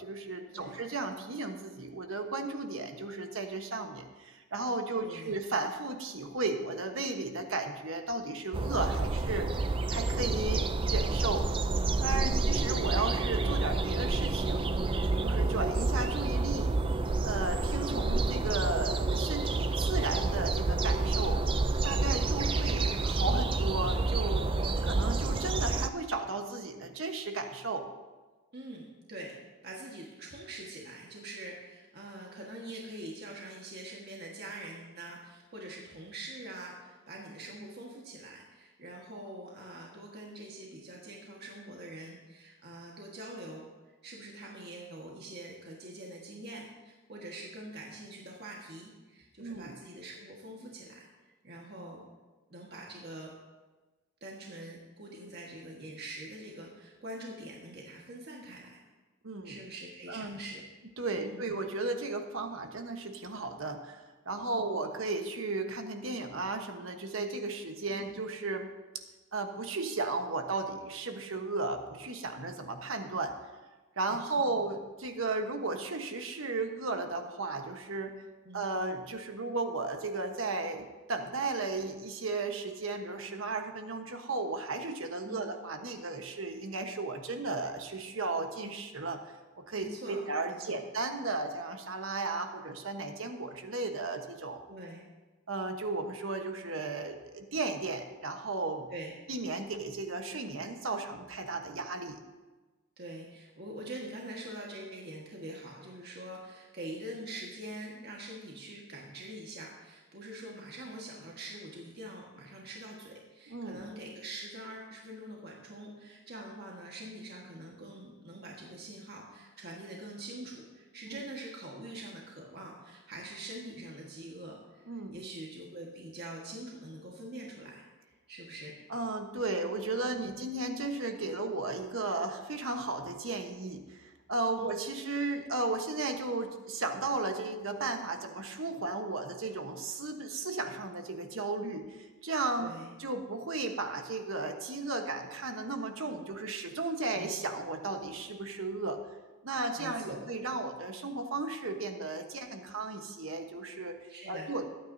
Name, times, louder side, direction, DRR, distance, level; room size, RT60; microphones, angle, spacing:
voice 1, 0.0-11.5 12.0-14.8 15.2-16.8 17.2-21.4 21.8-24.5 24.8-27.9 49.4-49.8 59.2-59.6 60.1-60.4 61.0-68.7 69.3-73.3 74.0-78.1 78.5-89.2 89.7-94.6 95.5-98.9 99.3-102.2 113.5-113.8 121.1-121.2 124.9-125.2 128.9-149.0 149.4-154.6, right 3 dB, 80° right, 5 dB, 1.2 m, -35 dB
voice 2, 5.0-5.3 8.9-9.2 12.1-12.6 22.0-22.3 24.6-24.9 28.5-29.4 29.6-51.1 51.4-52.0 52.5-53.3 54.2-58.8 59.4-60.6 61.2-61.4 64.5-64.8 67.9-68.0 74.1-74.5 78.4-78.7 85.2-85.4 89.7-90.2 90.5-90.8 94.7-95.0 98.9-99.1 103.0-128.8 130.0-130.1 134.5-134.8 142.6-142.9 147.1-147.3 149.8-150.3 154.1-154.5, right 1 dB, 50° right, -2 dB, 1.6 m, -45 dB
sound 1, 8.5-25.9, right 3 dB, 25° right, 0.4 m, -29 dB
22.5 x 9.0 x 2.7 m, 1.2 s
head